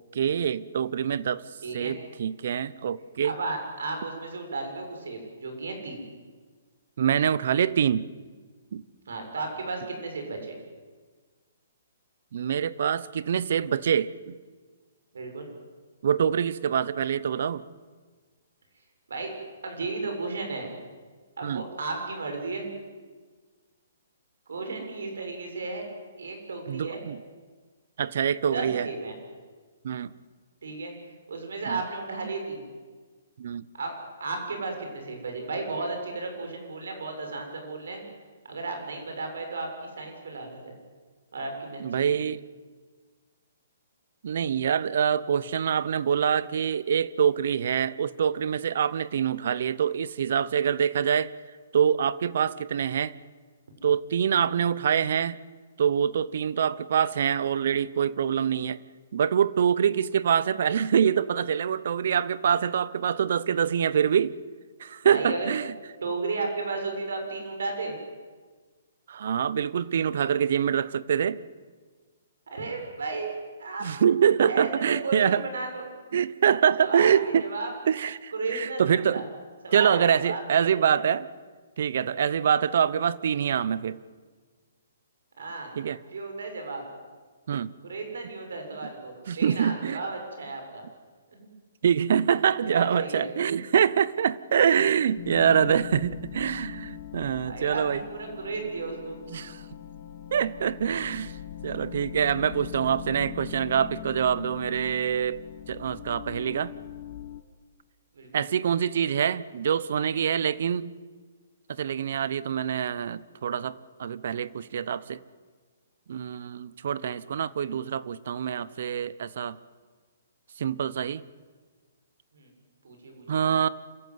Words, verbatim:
Okay, एक टोकरी में दस ठीक है। सेब, ठीक है। ओके। अब आ, आप उसमें से उठाते हो कुछ सेब जो कि है तीन। मैंने उठा लिए तीन। हाँ, तो आपके पास कितने सेब बचे? मेरे पास कितने सेब बचे? बिल्कुल। वो टोकरी किसके पास है, पहले ये तो बताओ। भाई, अब यही तो क्वेश्चन है। अब वो हम्म। आपकी मर्जी है। क्वेश्चन ही इस तरीके से है। एक टोकरी दो। है, अच्छा, एक दस टोकरी है। सेब है। हम्म। ठीक है, उसमें से हम्म। आपने उठा लिए तीन। हम्म। अब आपके पास कितने सेब बचे? भाई बहुत अच्छी तरह क्वेश्चन बोल रहे हैं, बहुत आसान सा बोल रहे हैं। अगर आप नहीं बता पाए तो आपकी साइंस पे लानत है, और आपकी बेंच। भाई, नहीं यार, क्वेश्चन आपने बोला कि एक टोकरी है, उस टोकरी में से आपने तीन उठा लिए, तो इस हिसाब से अगर देखा जाए तो आपके पास कितने हैं? तो तीन आपने उठाए हैं, तो वो तो तीन तो आपके पास हैं ऑलरेडी, कोई प्रॉब्लम नहीं है। बट वो टोकरी किसके पास है पहले तो ये तो पता चले। वो टोकरी आपके पास है तो आपके पास तो दस के दस ही हैं फिर भी। भाई अगर टोकरी आपके पास होती तो आप तीन उठाते। हाँ बिल्कुल, तीन उठा करके जेब में रख सकते थे। अरे भाई, आप ऐसे ऐसे क्वेश्चन यार। बना लो, सवाल के जवाब तो कुरेदना फिर नहीं तो, था। चलो सवाल का अगर ऐसी जवाब ऐसी कुरेदना बात है, था। ठीक है, तो ऐसी बात है तो आपके पास तीन ही आम है फिर। हाँ, ठीक है। ये होता है जवाब। हम्म। कुरेदना नहीं होता है सवाल को, देना। जवाब अच्छा है आपका। ठीक है। जवाब अच्छा बताइए। है। यार अरे, हाँ, भाई चलो भाई। आपने पूरा कुरेद दिया उसको। चलो ठीक है, अब मैं पूछता हूँ आपसे ना एक क्वेश्चन का, आप इसको जवाब दो मेरे। च- उसका पहेली का। बिल्कुल। ऐसी कौन सी चीज है जो सोने की है लेकिन, अच्छा लेकिन यार ये तो मैंने थोड़ा सा अभी पहले ही पूछ लिया था आपसे। हम्म, छोड़ते हैं इसको ना, कोई दूसरा पूछता हूँ मैं आपसे, ऐसा सिंपल सा ही। हम्म, पूछिए पूछिए। हाँ।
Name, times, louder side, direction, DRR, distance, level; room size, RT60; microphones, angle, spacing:
voice 1, 0.0-1.4 1.7-3.3 7.0-8.1 8.7-8.8 12.3-14.3 16.0-17.6 21.4-21.6 26.7-27.2 28.0-28.9 29.8-30.1 31.7-31.8 33.4-33.6 41.8-42.4 44.2-51.3 51.7-53.1 53.8-55.4 55.8-58.8 59.1-64.4 64.8-65.7 69.1-71.4 73.8-75.4 76.1-77.5 77.9-79.2 79.7-81.3 81.8-84.0 85.8-86.0 87.5-87.7 89.3-90.0 91.8-98.0 99.3-99.6 100.3-101.4 101.6-106.7 108.3-110.9 111.7-115.2 116.1-119.6 120.6-121.2 123.3-123.7, right 8 dB, 60° right, 19 dB, 0.9 m, -25 dB
voice 2, 1.6-1.9 3.2-6.1 9.1-10.5 15.1-15.5 19.1-19.3 19.6-20.7 21.4-22.7 24.5-25.8 26.2-27.0 28.5-29.2 30.6-30.9 31.3-32.7 33.7-33.9 34.2-38.0 38.5-39.7 39.9-40.7 41.3-42.2 65.0-65.5 66.0-67.9 72.5-73.3 73.6-73.9 74.5-75.8 76.8-77.7 78.3-79.2 79.6-81.0 85.4-85.7 86.1-86.8 87.8-90.8 91.3-91.5 92.6-93.3 97.4-99.2 108.1-108.4 117.6-117.7 122.3-122.5 122.8-123.5, right 3 dB, 80° right, 4 dB, 7.2 m, -34 dB
sound 1, 95.2-107.4, left 11 dB, 40° left, 1.6 m, -41 dB
27.0 x 14.5 x 9.5 m, 1.5 s
hypercardioid pair, 150°, 0 cm